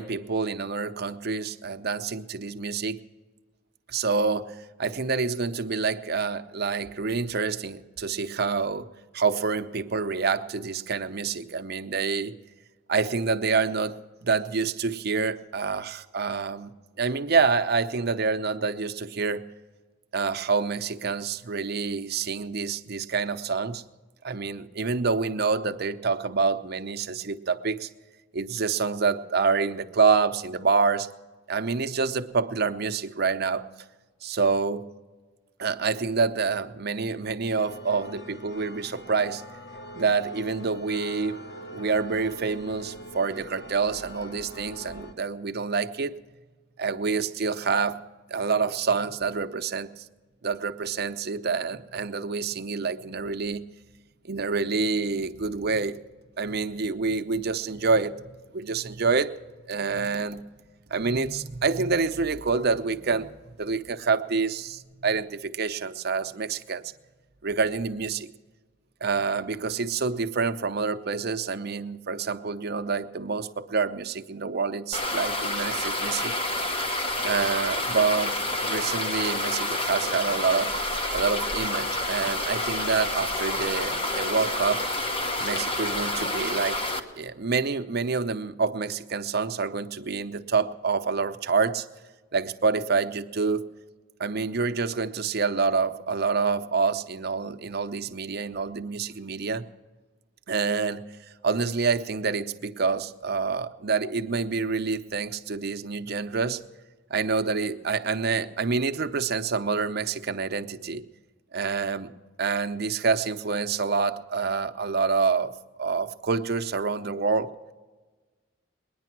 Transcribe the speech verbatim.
people in other countries uh, dancing to this music. So I think that it's going to be like uh, like really interesting to see how how foreign people react to this kind of music. I mean, they, I think that they are not that used to hear. Uh, um, I mean, yeah, I I think that they are not that used to hear uh, how Mexicans really sing these these kind of songs. I mean, even though we know that they talk about many sensitive topics, it's the songs that are in the clubs, in the bars. I mean, it's just the popular music right now. So uh, I think that uh, many many of, of the people will be surprised that even though we we are very famous for the cartels and all these things, and that we don't like it, uh, we still have a lot of songs that represent that represents it, and, and that we sing it like in a really in a really good way. I mean, y- we we just enjoy it. We just enjoy it, and I mean, it's. I think that it's really cool that we can that we can have these identifications as Mexicans regarding the music, uh, because it's so different from other places. I mean, for example, you know, like the most popular music in the world, it's like the United States music, uh, but recently Mexico has had a lot of a lot of image, and I think that after the, the World Cup, Mexico is going to be like, yeah, many many of them of Mexican songs are going to be in the top of a lot of charts like Spotify, YouTube. I mean, you're just going to see a lot of a lot of us in all in all this media, in all the music media. And honestly, I think that it's because uh, that it may be really thanks to these new genres. I know that it I and I, I mean, it represents a modern Mexican identity, um, and this has influenced a lot uh, a lot of, of cultures around the world.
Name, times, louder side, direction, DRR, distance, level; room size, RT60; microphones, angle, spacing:
voice 1, 0.0-3.0 3.9-4.5 4.8-8.9 9.1-12.3 12.9-16.7 17.0-19.4 20.1-23.8 24.2-27.9 28.3-31.1 31.5-33.6 34.2-34.9 35.6-39.4 39.9-41.4 41.7-46.1 46.8-48.0 48.3-50.0 50.4-53.6 54.3-56.0 56.4-58.2 58.5-59.3 59.7-60.4 60.9-63.3 63.6-66.8 67.4-68.3 69.0-76.3 77.2-80.7 81.1-84.8 85.4-86.8 87.1-91.8 92.3-93.7 94.2-99.6 100.5-101.0 101.4-106.7 107.1-111.0 111.5-112.1 112.4-115.5 115.8-117.5, right 4 dB, 55° right, 8 dB, 0.7 m, -27 dB
sound 1, 37.6-45.1, right 1 dB, 65° left, 1.5 m, -43 dB
sound 2, 74.9-87.0, left 1 dB, 30° left, 1.1 m, -28 dB
20.5 x 10.5 x 6.0 m, 1.3 s
head